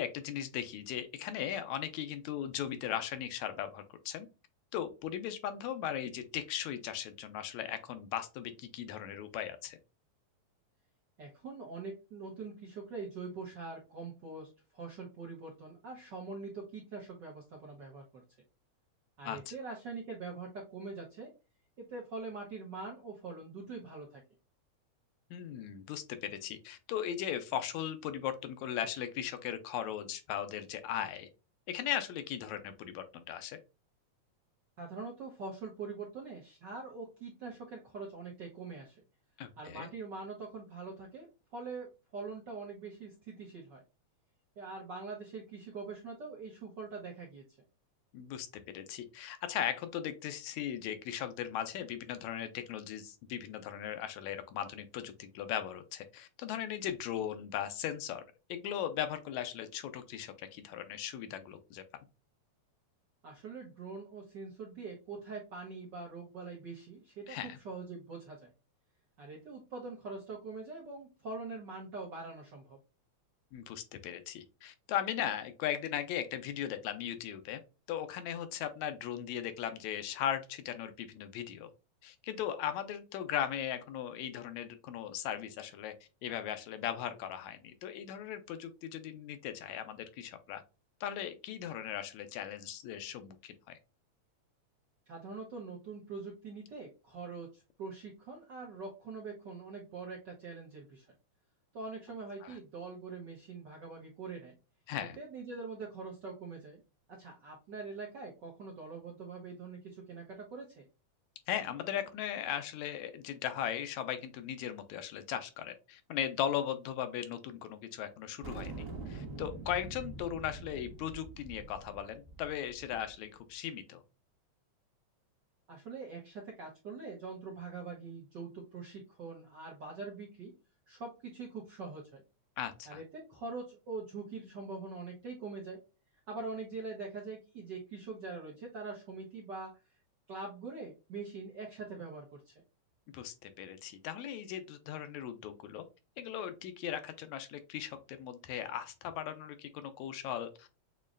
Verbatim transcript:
একটা জিনিস দেখি যে এখানে অনেকেই কিন্তু জমিতে রাসায়নিক সার ব্যবহার করছেন। তো পরিবেশ বান্ধব আর এই যে টেকসই চাষের জন্য আসলে এখন বাস্তবে কি, কি ধরনের উপায় আছে? এখন অনেক নতুন কৃষকরা এই জৈব সার, কম্পোস্ট, ফসল পরিবর্তন আর সমন্বিত কীটনাশক ব্যবস্থাপনা ব্যবহার করছে। আর এতে আচ্ছা। রাসায়নিকের ব্যবহারটা কমে যাচ্ছে। এতে ফলে মাটির মান ও ফলন দুটোই ভালো থাকে। হুম, বুঝতে পেরেছি। তো এই যে ফসল পরিবর্তন করলে আসলে কৃষকের খরচ বা ওদের যে আয়, এখানে আসলে কি ধরনের পরিবর্তনটা আসে? সাধারণত ফসল পরিবর্তনে সার ও কীটনাশকের খরচ অনেকটাই কমে আসে। আর ওকে। মাটির মানও তখন ভালো থাকে, ফলে ফলনটা অনেক বেশি স্থিতিশীল হয়। আর বাংলাদেশের কৃষি গবেষণাতেও এই সুফলটা দেখা গিয়েছে। বুঝতে পেরেছি। আচ্ছা, এখন তো দেখতেছি যে কৃষকদের মাঝে বিভিন্ন ধরনের টেকনোলজিস, বিভিন্ন ধরনের আসলে এরকম আধুনিক প্রযুক্তিগুলো ব্যবহার হচ্ছে। তো ধরেন এই যে ড্রোন বা সেন্সর, এগুলো ব্যবহার করলে আসলে ছোট কৃষকরা কি ধরনের সুবিধাগুলো খুঁজে পান? আসলে ড্রোন ও সেন্সর দিয়ে কোথায় পানি বা রোগবালাই বেশি সেটা খুব হ্যাঁ। সহজে বোঝা যায়। আর এতে উৎপাদন খরচটাও কমে যায় এবং ফলনের মানটাও বাড়ানো সম্ভব। বুঝতে পেরেছি। তো আমি না কয়েকদিন আগে একটা ভিডিও দেখলাম YouTube এ। তো ওখানে হচ্ছে আপনার ড্রোন দিয়ে দেখলাম যে সার ছিটানোর বিভিন্ন ভিডিও। কিন্তু আমাদের তো গ্রামে এখনো এই ধরনের কোনো সার্ভিস আসলে এভাবে আসলে ব্যবহার করা হয়নি। তো এই ধরনের প্রযুক্তি যদি নিতে চায় আমাদের কৃষকরা, তাহলে কি ধরনের আসলে চ্যালেঞ্জ এর সম্মুখীন হয়? সাধারণত নতুন প্রযুক্তি নিতে খরচ, প্রশিক্ষণ আর রক্ষণাবেক্ষণ অনেক বড় একটা চ্যালেঞ্জের বিষয়। তো অনেক সময় হয় আ কি দল গড়ে মেশিন ভাগাভাগি করে নেয়। হ্যাঁ। এতে নিজেদের মধ্যে খরচটাও কমে যায়। আচ্ছা, আপনার এলাকায় কখনো দলবদ্ধভাবে এই ধরনের কিছু কেনাকাটা করেছে? হ্যাঁ, আমাদের এখানে আসলে যেটা হয় সবাই কিন্তু নিজের মতোই আসলে চাষ করেন। মানে দলবদ্ধভাবে নতুন কোনো কিছু এখনো শুরু হয়নি। তো কয়েকজন তরুণ আসলে এই প্রযুক্তি নিয়ে কথা বলেন। তবে সেটা আসলে খুব সীমিত। আসলে একসাথে কাজ করলে যন্ত্র ভাগাভাগি, যৌথ প্রশিক্ষণ আর বাজার বিক্রি সবকিছুই খুব সহজ হয়। আর আচ্ছা। এতে খরচ ও ঝুঁকির সম্ভাবনা অনেকটাই কমে যায়। আবার অনেক জেলায় দেখা যায় কি যে কৃষক যারা রয়েছে তারা সমিতি বা ক্লাব গড়ে মেশিন একসাথে ব্যবহার করছে। বুঝতে পেরেছি। তাহলে এই যে দু ধরনের উদ্যোগগুলো, এগুলো টিকিয়ে রাখার জন্য আসলে কৃষকদের মধ্যে আস্থা বাড়ানোর কি কোনো কৌশল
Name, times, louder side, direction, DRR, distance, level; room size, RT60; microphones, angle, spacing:
voice 1, 0.0-4.3 4.7-9.8 19.2-19.6 25.3-31.3 31.7-33.6 39.4-39.9 48.1-48.5 48.7-58.2 58.5-61.8 67.3-67.6 73.5-77.6 77.9-81.7 82.0-85.9 86.2-90.6 91.0-93.8 102.4-102.6 104.9-105.2 111.5-124.0 132.6-133.0 143.1-145.9 146.2-150.7, left 10 dB, 85° left, 9 dB, 2.0 m, -38 dB
voice 2, 11.2-18.2 19.2-21.3 21.8-24.2 34.8-39.0 39.6-41.3 41.5-43.8 44.6-47.4 63.2-68.5 69.2-72.8 95.1-101.1 101.7-104.5 105.2-106.8 107.1-110.8 125.7-130.5 130.9-132.2 132.9-135.8 136.3-139.8 140.3-142.5, right 4 dB, 65° right, -2 dB, 1.1 m, -44 dB
sound 1, 118.4-123.1, right 2 dB, 40° right, 0.9 m, -45 dB
6.5 x 3.1 x 2.5 m, 0.30 s
omnidirectional pair, 3.3 m